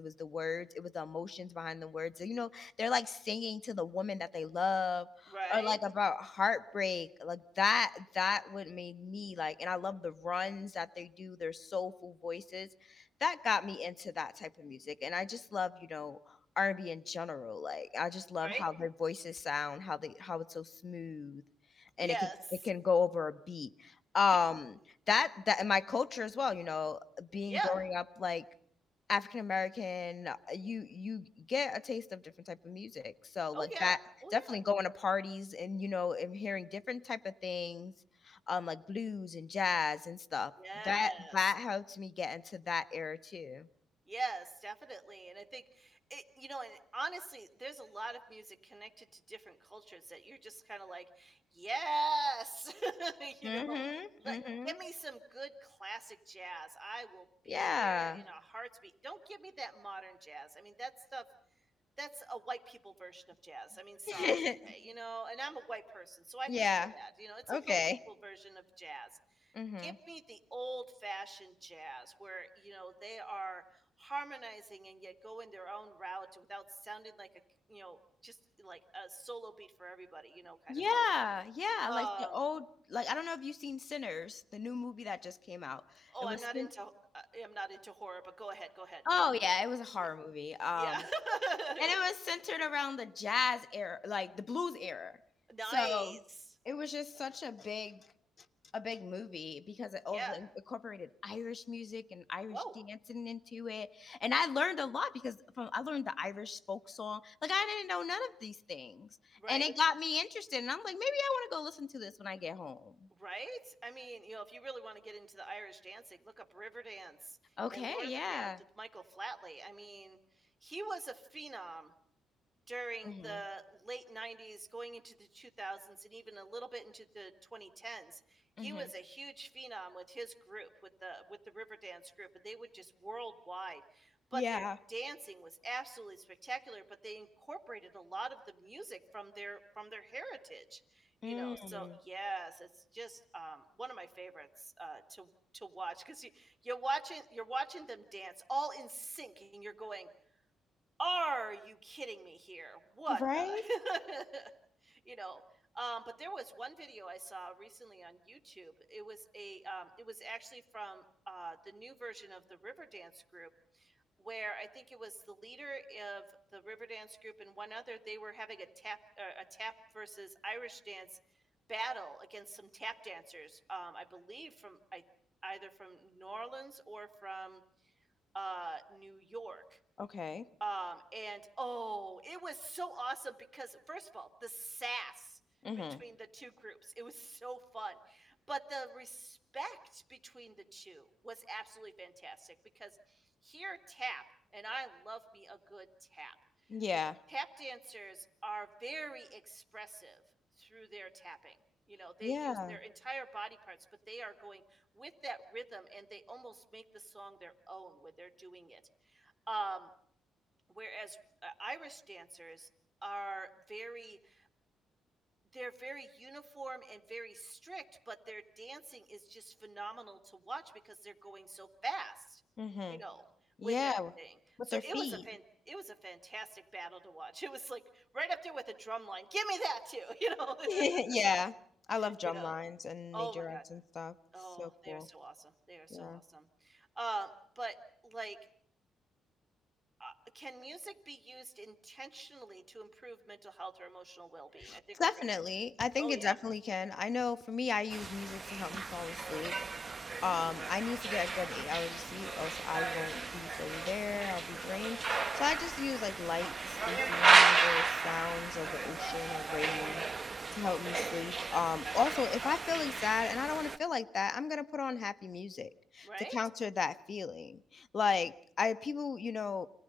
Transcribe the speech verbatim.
It was the words, it was the emotions behind the words. You know, they're like singing to the woman that they love, or like Right. about heartbreak. Like that, that what made me like, and I love the runs that they do, their soulful voices. That got me into that type of music. And I just love, you know, R and B in general. Like I just love how Right? their voices sound, how they how it's so smooth and it can it Yes. can go over a beat. Um that that in my culture as well, you know, being Yeah. growing up like African American, uh, you you get a taste of different type of music. So Oh like yeah. that Oh yeah. definitely going to parties and you know and hearing different type of things, um like blues and jazz and stuff. That that Yes. helped me get into that era too. Yes, definitely. And I think it, you know, and honestly, there's a lot of music connected to different cultures that you're just kind of like, yes, you know, Mhm. like give Mhm. me some good classic jazz. I will be there in Yeah. a heartbeat. Don't give me that modern jazz. I mean, that stuff, that's a white people version of jazz. I mean, sorry to say, you know, and I'm a white person, so I can say Yeah. that, you know, it's a white Okay. people version of jazz. Give Mhm. me the old fashioned jazz where, you know, they are harmonizing and yet going their own route without sounding like a, you know, just like a solo beat for everybody, you know, kind of thing. Yeah, yeah, like the Um, old like, I don't know if you've seen Sinners, the new movie that just came out. It oh, I'm was not Sin into uh, I'm not into horror, but go ahead, go ahead. Oh, yeah, it was a horror movie, Yeah. um, and it was centered around the jazz era like, the blues era. So, Nice. it was just such a big a big movie because it also Yeah. in incorporated Irish music and Irish Whoa. dancing into it, and I learned a lot because from I learned the Irish folk song, like, I didn't know none of these things, and it Right? got me interested, and I'm like, "Maybe I wanna go listen to this when I get home." Right? I mean, you know, if you really want to get into the Irish dancing, look up Riverdance and Okay, Northern Dance yeah. with Michael Flatley. I mean, he was a phenom during Mhm. the late nineties, going into the two thousands, and even a little bit into the twenty tens. He was Mhm. a huge phenom with his group, with the with the Riverdance group, and they would just worldwide. But their Yeah. dancing was absolutely spectacular, but they incorporated a lot of the music from their from their heritage. You know, so Mm. yes, it's just um, one of my favorites uh, to to watch because you, you're watching you're watching them dance all in sync, and you're going, are you kidding me here? What Right? the you know, um, but there was one video I saw recently on YouTube. It was a um, it was actually from uh, the new version of the Riverdance group, where I think it was the leader of the Riverdance group and one other. They were having a tap uh, a tap versus Irish dance battle against some tap dancers. Um, I believe from I, either from New Orleans or from uh, New York. Okay. Um, and oh, it was so awesome because first of all, the sass Mhm. between the two groups, it was so fun. But the respect between the two was absolutely fantastic because here tap, and I love me a good tap. Yeah. Tap dancers are very expressive through their tapping. You know, they use their Yeah. entire body parts, but they are going with that rhythm and they almost make the song their own when they're doing it. Um, Whereas uh, Irish dancers are very they're very uniform and very strict, but their dancing is just phenomenal to watch because they're going so fast, you Mhm. know, with Yeah, everything. with So their it was a feet. fan it was a fantastic battle to watch. It was like right up there with a drum line. Give me that too, you know. Yeah. I love You drum know. lines and Oh my god. majorettes and stuff. So Oh, they are cool. so awesome. They are so Yeah. awesome. Um, but like uh, can music be used intentionally to improve mental health or emotional well-being? I think we're gonna. Definitely. I think Oh it yeah. definitely can. I know for me, I use music to help me fall asleep. Um, I need to get a good eight hours of sleep, else I won't be fully there. I'll be drained. So I just use like light, sleeping or sounds of the ocean or rain to help me sleep. Um, also, if I'm feeling sad and I don't want to feel like that, I'm gonna put on happy music to Right? counter that feeling. Like I people, you know,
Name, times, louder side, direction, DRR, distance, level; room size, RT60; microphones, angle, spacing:
voice 1, 0.0-21.4 22.0-22.1 22.7-24.7 25.1-28.4 29.1-34.0 34.3-37.9 38.2-40.5 40.8-43.7 53.4-54.7 57.5-58.2 64.1-64.6 66.5-66.9 67.5-68.0 69.5-70.0 80.7-86.7 89.0-91.0 91.8-95.2 95.7-96.1 96.6-98.1 98.7-109.1 109.5-112.9 117.6-118.6 123.0-123.4 128.6-128.9 134.3-134.8 141.2-142.0 153.2-153.6 180.0-180.5 185.6-186.0 196.7-197.2 202.2-202.8 222.6-223.0 223.6-224.1 224.6-225.2 230.7-231.5 231.9-234.1 234.6-235.1 235.9-236.2 244.6-249.5 249.9-260.0 260.5-269.7, left 5 dB, 45° left, 14 dB, 1.4 m, -35 dB
voice 2, 5.3-5.8 18.4-18.6 22.0-22.4 27.5-27.8 33.5-34.6 40.6-41.4 44.1-53.8 54.2-61.2 62.0-64.4 64.7-67.8 68.2-69.1 69.8-73.6 74.0-77.3 77.7-81.0 81.8-82.4 86.1-89.0 90.8-92.0 95.5-96.2 100.1-100.4 102.5-102.7 109.4-109.7 113.1-117.4 117.7-118.5 118.8-120.2 120.6-121.9 122.7-130.7 131.0-145.3 145.5-150.1 151.0-154.5 154.8-155.4 155.7-163.5 163.8-163.9 164.2-166.2 166.5-171.1 171.7-175.0 175.4-177.6 178.3-179.8 180.6-185.4 185.9-192.9 193.4-194.2 194.5-196.3 197.3-200.2 200.6-201.5 201.9-203.8 204.1-208.8 209.1-209.9 210.7-212.7 213.0-214.4 215.5-222.4 222.9-223.2 223.6-224.3 224.6-225.4 225.7-230.8 232.0-232.5 233.1-233.6 234.3-237.3 237.5-237.8 238.0-238.4 240.0-245.0 246.0-246.4 250.2-250.6 259.8-260.1 266.0-266.4, right 2 dB, 15° right, 6 dB, 3.5 m, -43 dB
sound 1, 247.9-263.8, right 4 dB, 30° right, 1.3 m, -33 dB
29.5 x 26.0 x 5.6 m, 0.62 s
cardioid pair, 90°, 0 cm